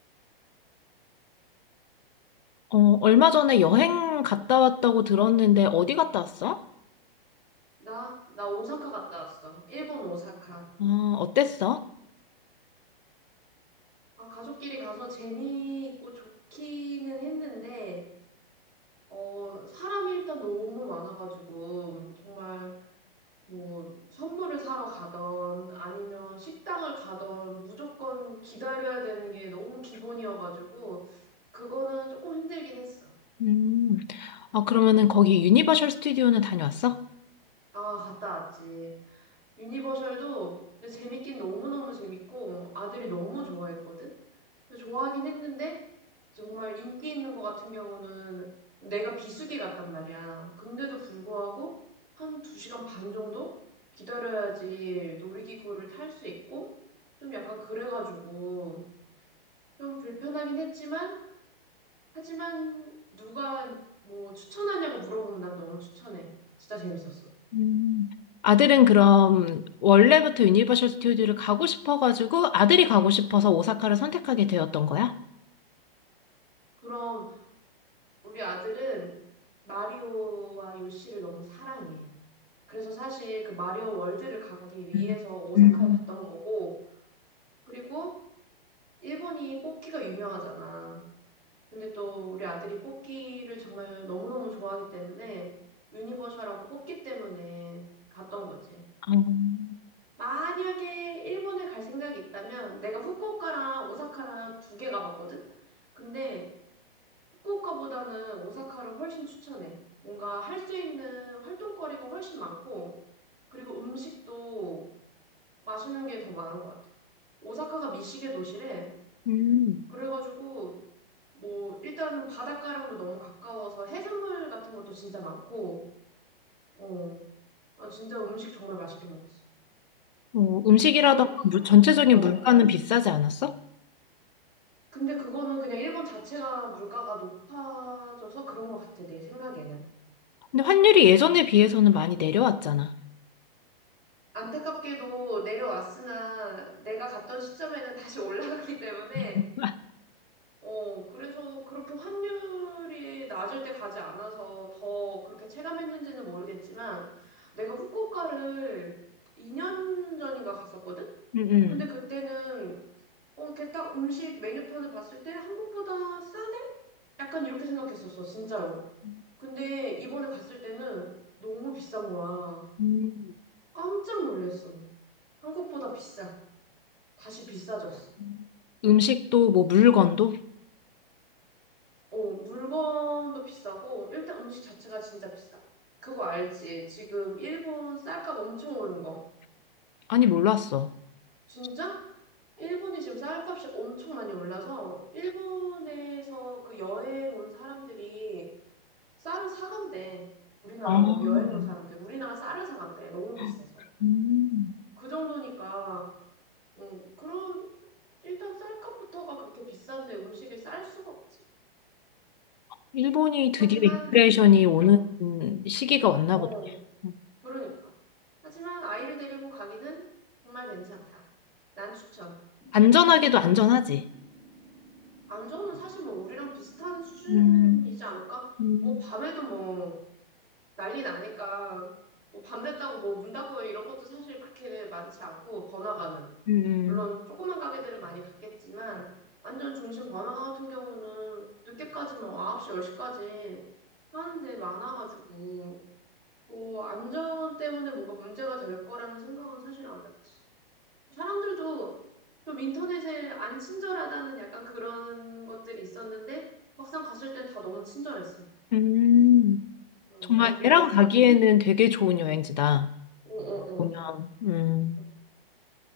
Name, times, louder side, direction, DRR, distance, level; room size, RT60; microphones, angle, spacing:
voice 1, 2.7-6.6 10.8-11.8 33.4-37.0 67.5-68.1 68.4-75.1 84.9-85.1 85.6-86.0 99.1-99.7 119.3-119.8 130.3-131.3 131.5-133.5 140.5-142.9 149.2-149.7 161.3-161.9 172.8-173.3 178.2-178.4 178.8-180.4 190.1-190.9 200.8-201.7 203.4-203.5 204.0-204.7 212.9-216.5 217.0-217.1 222.7-224.1 227.3-227.9 228.6-229.0 236.5-237.0 258.7-259.6 260.3-262.9 263.8-265.0, left 10 dB, 45° left, 16 dB, 0.5 m, -21 dB
voice 2, 7.8-10.7 14.2-18.1 19.1-22.8 23.5-31.2 31.5-33.1 37.7-39.3 39.6-44.2 44.7-45.8 46.3-48.5 48.8-51.7 52.2-53.6 54.0-56.7 57.2-58.8 59.8-61.2 62.1-66.3 66.7-67.3 76.8-77.4 78.2-79.2 79.6-82.1 82.7-86.8 87.7-88.2 89.0-91.1 91.7-95.5 95.9-98.9 100.2-105.6 105.9-106.5 107.4-112.9 113.5-114.9 115.6-116.8 117.4-118.9 119.9-120.8 121.3-125.9 126.7-127.3 127.8-129.4 131.1-131.4 132.1-132.4 134.9-139.8 144.3-149.4 150.6-159.0 159.4-161.1 161.7-162.8 163.4-166.7 167.2-168.8 169.4-172.7 173.7-174.9 175.4-176.4 177.2-178.1 182.1-185.6 186.0-189.2 191.5-192.0 192.6-198.5 199.2-200.3 200.6-203.8 205.0-206.1 206.8-207.7 208.2-211.2 213.6-214.1 214.8-215.0 216.3-216.8 217.4-217.9 218.4-220.0 220.4-221.2 221.8-222.4 225.3-228.5 228.8-230.0 230.8-231.9 232.3-236.3 236.9-239.1 239.4-243.6 244.1-245.8 246.5-250.4 251.1-251.9 252.5-256.5 256.8-258.5 260.1-261.2 263.2-264.1 265.0-265.1, right 2 dB, 70° right, -2 dB, 4.8 m, -37 dB
sound 1, 222.6-227.6, right 3 dB, 10° left, 4.7 m, -53 dB
22.5 x 8.4 x 2.6 m, 0.78 s
figure-of-eight pair, 120°, 30 cm